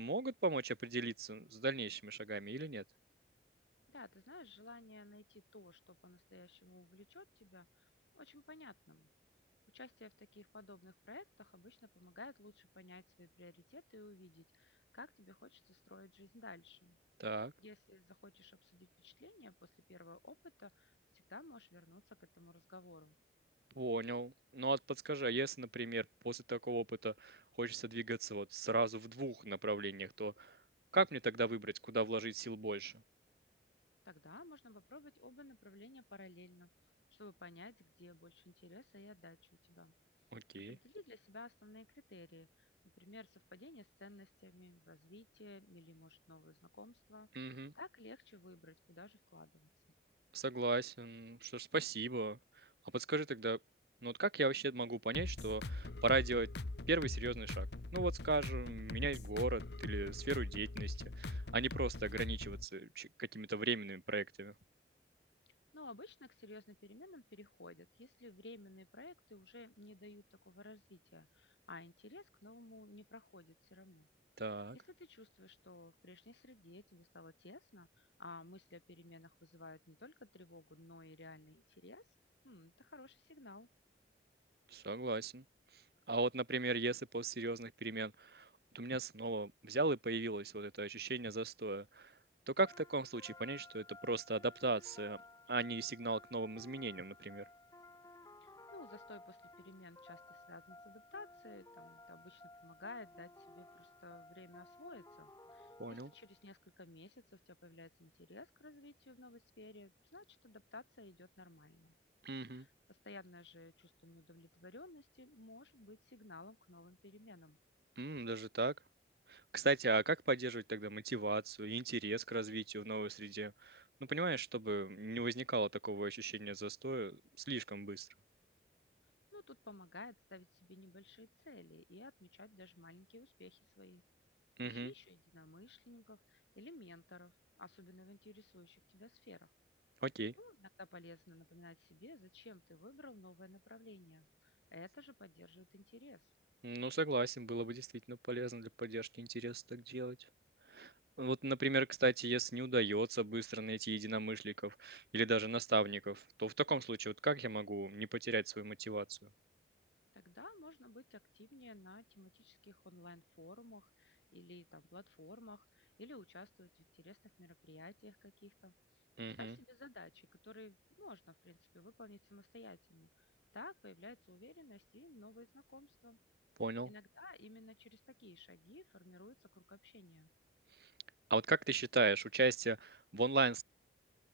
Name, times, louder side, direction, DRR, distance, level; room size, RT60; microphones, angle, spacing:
voice 1, 0.0-2.8 17.2-17.5 23.8-30.6 30.9-32.9 40.3-40.8 47.3-47.7 50.3-52.4 52.9-53.6 54.0-56.5 56.9-57.7 57.9-64.5 74.4-74.8 84.7-85.4 86.1-88.5 88.7-92.1 92.5-95.2 95.5-97.4 105.8-106.1 112.2-112.7 118.0-118.7 119.3-127.2 127.5-128.1 134.6-134.9 140.0-140.3 146.6-150.2 150.7-150.9 151.2-159.2 169.2-169.5 176.6-176.9 181.3-183.6, right 3 dB, 65° right, 1.8 m, -37 dB
voice 2, 3.9-9.1 9.7-17.0 17.6-23.2 34.1-36.7 37.1-39.4 39.7-39.9 40.6-42.7 43.0-49.7 65.7-74.1 74.4-82.1 82.4-83.7 98.4-112.0 112.5-117.6 129.3-134.0 134.6-139.5 140.4-146.3 160.1-168.7 169.4-173.1 173.5-176.2 176.9-180.3, left 2 dB, 90° left, 5.4 m, -55 dB
sound 1, 55.1-62.7, left 2 dB, 75° left, 1.0 m, -42 dB
sound 2, 92.6-106.5, left 2 dB, 20° left, 2.3 m, -58 dB
open air
head